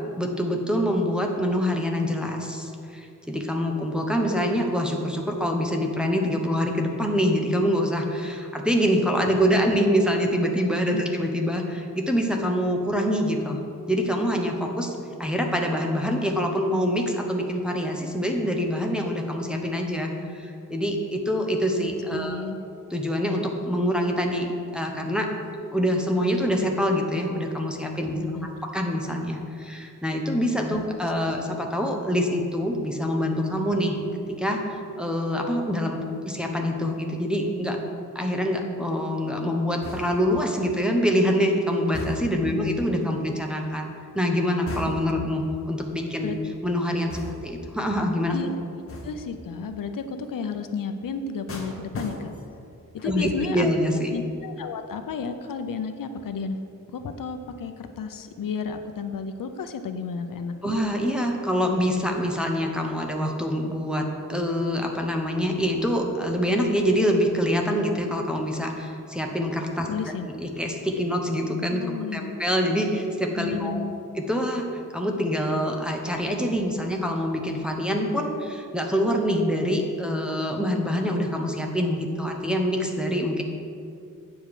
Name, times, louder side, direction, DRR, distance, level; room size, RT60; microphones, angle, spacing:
voice 1, 0.2-13.6 13.9-14.9 15.2-22.5 22.9-25.3 25.7-28.2 28.6-34.0 34.4-37.8 38.1-46.3 46.6-48.4 53.0-54.1 60.6-73.8 74.2-83.4, equal, 5° right, 1 dB, 0.8 m, -25 dB
voice 2, 21.8-22.6 28.1-28.5 30.7-30.8 42.4-42.6 43.0-43.2 46.2-46.4 48.3-48.6 49.0-52.3 53.0-53.7 54.1-60.7 69.9-70.3 71.7-72.3 73.4-73.9, left 5 dB, 80° left, 8 dB, 0.6 m, -32 dB
Knocking out the door by foot, 39.8-40.4 41.9-42.5 44.7-45.3 47.1-47.7 48.9-49.3 51.5-52.6 53.0-53.4, left 1 dB, 40° left, 1.1 m, -37 dB
8.8 x 7.1 x 4.8 m, 2.5 s
wide cardioid pair, 160°, 33 cm